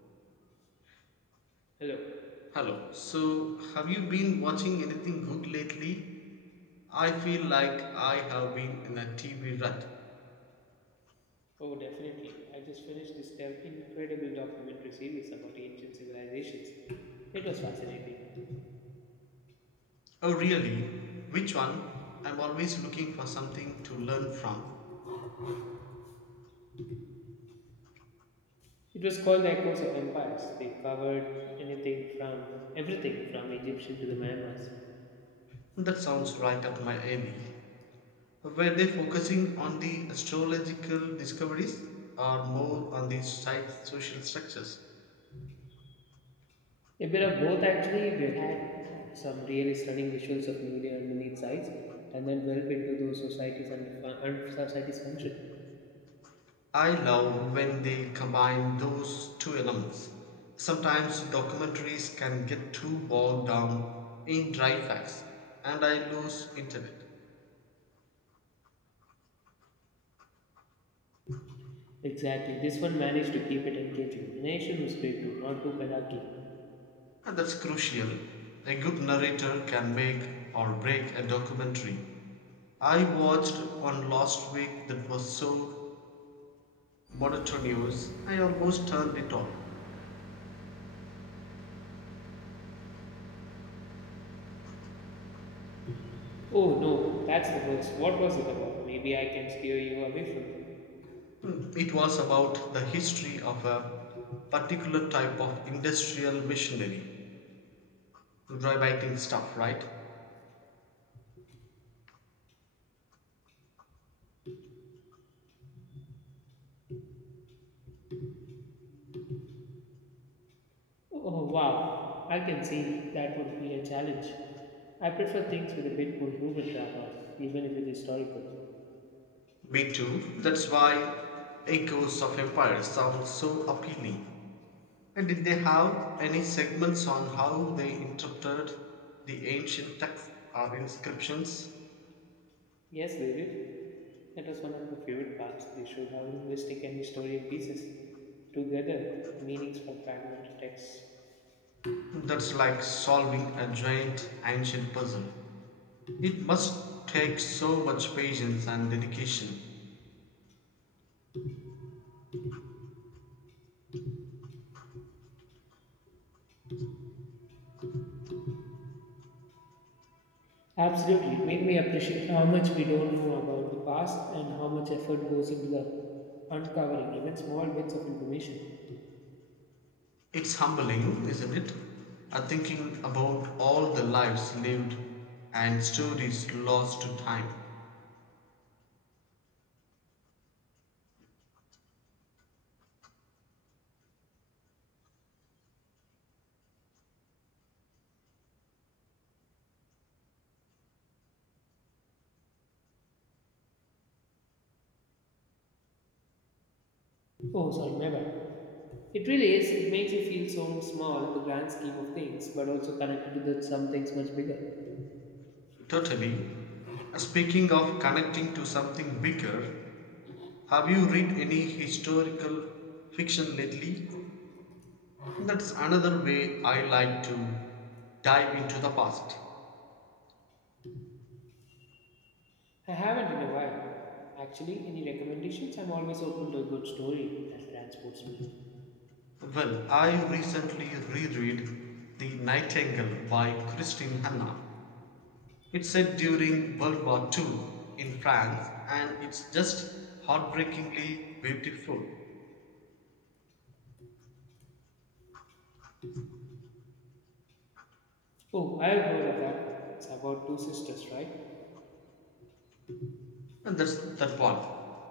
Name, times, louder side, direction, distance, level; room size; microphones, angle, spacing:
voice 1, 2.5-6.2 6.9-9.9 20.2-21.0 21.3-24.7 35.8-37.6 38.4-44.8 56.7-60.1 60.6-64.0 64.3-65.2 65.6-66.9 77.2-78.3 78.6-82.1 82.8-85.8 87.1-89.6 94.7-94.8 101.4-104.1 104.5-107.1 108.5-109.9 129.6-131.3 131.7-134.3 135.2-138.8 139.3-140.3 140.5-141.7 152.1-155.4 156.2-159.7 164.8-164.9 180.3-185.1 185.5-187.6 215.8-216.7 217.1-219.9 220.7-222.8 223.1-224.2 225.4-227.7 228.2-229.4 239.4-241.9 242.2-244.7 245.7-249.9 250.2-252.1 263.6-264.8, left 5 dB, 60° left, 0.4 m, -30 dB
voice 2, 11.6-16.6 16.9-18.6 22.2-22.3 23.5-24.3 24.6-25.7 26.7-27.0 28.9-31.3 31.6-32.5 32.7-34.5 45.3-45.5 47.0-51.7 52.1-55.3 71.3-71.4 72.0-76.2 95.9-96.0 96.5-100.5 101.0-101.7 104.3-104.4 114.5-114.6 115.9-116.0 116.9-117.0 118.1-118.3 119.1-119.4 121.1-121.9 122.3-124.4 125.0-127.1 127.4-128.5 142.9-143.5 144.4-147.8 148.5-149.1 149.4-151.0 151.8-152.5 156.1-156.3 157.1-157.4 161.3-161.6 162.3-162.6 163.9-164.2 164.9-165.0 166.6-166.9 167.8-168.8 169.5-169.7 170.8-175.9 176.5-178.6 178.9-179.0 207.4-208.3 208.9-215.1 216.8-217.4 220.3-220.6 220.8-220.9 224.1-224.2 224.6-224.7 225.2-225.5 230.8-231.0 232.9-233.8 234.4-238.5 248.1-248.2 254.0-254.1 256.0-256.3 258.5-259.6 260.1-261.3 262.9-263.1, left 2 dB, 30° left, 0.9 m, -33 dB
sound 1, 87.1-101.0, equal, 5° left, 1.7 m, -47 dB
12.5 x 5.7 x 7.6 m
head